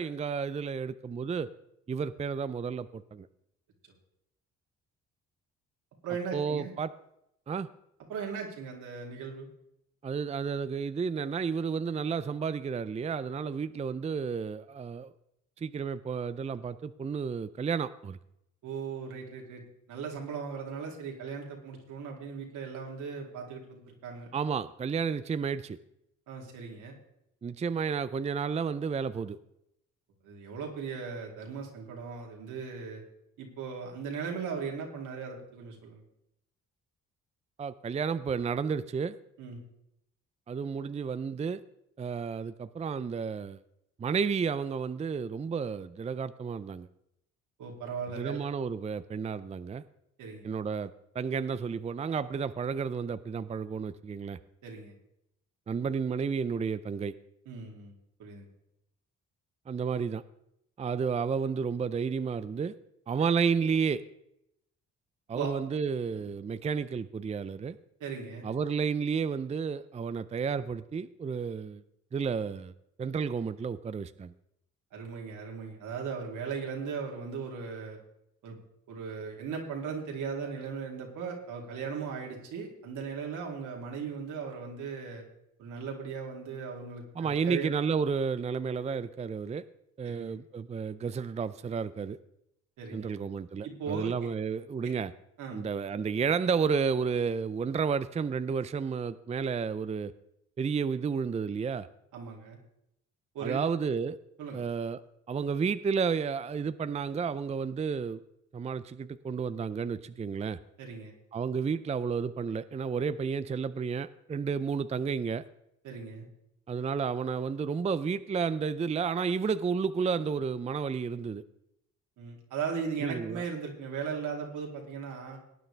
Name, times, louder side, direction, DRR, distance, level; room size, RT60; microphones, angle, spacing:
voice 1, 0.0-1.5 1.9-3.3 6.3-6.9 7.5-7.7 10.0-15.1 15.6-18.2 24.3-25.8 27.4-29.4 37.6-39.2 40.5-41.6 42.0-43.6 44.0-46.9 48.2-49.8 50.4-54.4 55.7-57.1 59.7-60.2 60.8-62.7 63.1-64.0 65.3-67.8 68.4-71.8 72.1-72.7 73.0-74.3 87.2-89.6 90.0-92.2 92.9-95.1 95.5-100.1 100.6-101.9 103.4-104.2 104.5-105.0 105.3-108.2 108.5-110.6 111.3-115.4 116.7-121.4 123.0-123.4, right 6 dB, 20° right, 13 dB, 0.4 m, -31 dB
voice 2, 6.0-6.7 8.1-9.5 18.6-19.6 19.9-24.3 26.3-26.9 30.2-33.0 33.4-36.0 39.4-39.6 47.6-48.4 50.2-50.5 54.6-54.9 57.5-57.9 58.2-58.5 65.3-65.5 68.0-68.4 74.9-78.0 78.4-78.5 78.9-85.2 85.6-87.7 90.0-90.4 92.8-93.1 93.6-94.1 95.4-95.6 102.1-102.6 103.3-103.6 104.4-104.6 110.8-111.1 115.8-116.3 122.2-125.4, right 6 dB, 85° right, 0 dB, 2.8 m, -38 dB
18.5 x 9.3 x 3.4 m, 0.80 s
cardioid pair, 90°, 30 cm